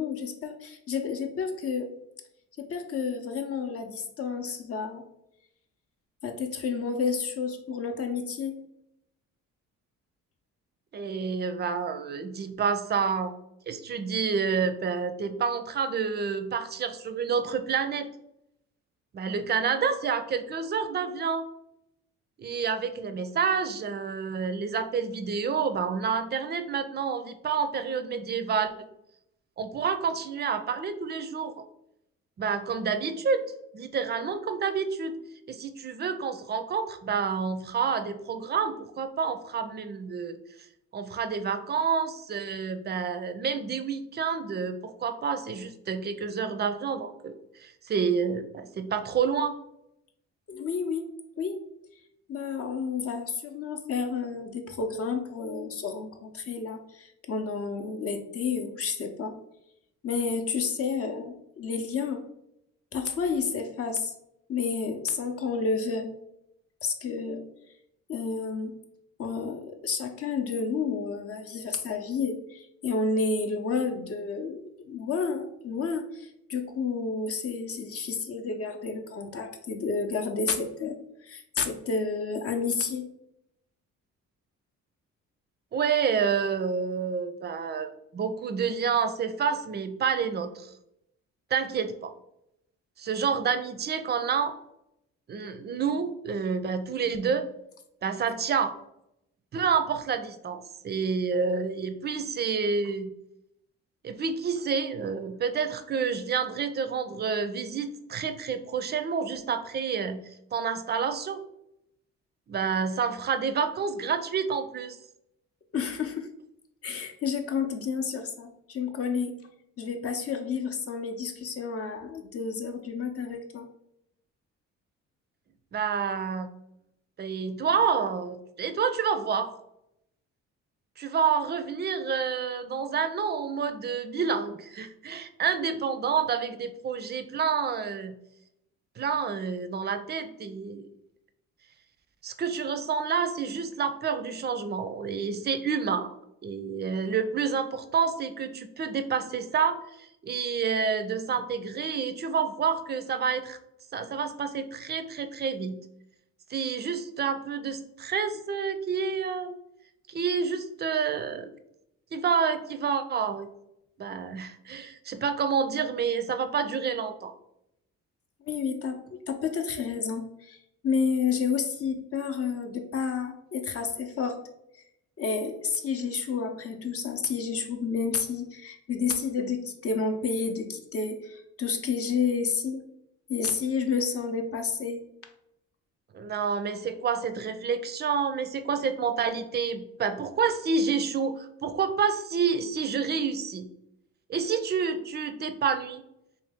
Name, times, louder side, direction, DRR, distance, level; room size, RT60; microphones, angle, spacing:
voice 1, 0.0-1.9 2.6-5.0 6.2-8.6 50.5-51.1 51.4-51.6 52.3-59.4 60.0-62.2 62.9-64.1 64.5-66.1 66.8-67.5 68.1-68.8 69.2-83.1 115.7-116.3 116.8-119.4 119.8-123.6 168.4-170.6 170.8-174.4 175.2-182.8 183.3-185.0, left 5 dB, 50° left, 6 dB, 0.7 m, -30 dB
voice 2, 10.9-13.3 13.7-18.1 19.1-21.5 22.4-28.7 29.6-31.5 32.4-33.4 33.7-35.2 35.5-40.4 40.9-47.3 47.6-49.5 85.7-90.7 91.5-92.1 93.0-94.5 95.3-97.5 98.0-98.7 99.5-103.1 104.0-110.2 110.5-111.4 112.5-115.0 125.7-126.5 127.2-129.5 131.0-138.1 139.0-140.8 142.2-146.1 146.4-153.6 153.9-155.8 156.5-159.6 160.1-161.5 162.1-163.5 164.0-167.3 186.1-193.7 194.3-196.0, right 6 dB, 35° right, 10 dB, 0.4 m, -28 dB
3.5 x 2.8 x 3.4 m, 0.80 s
cardioid pair, 90°, 30 cm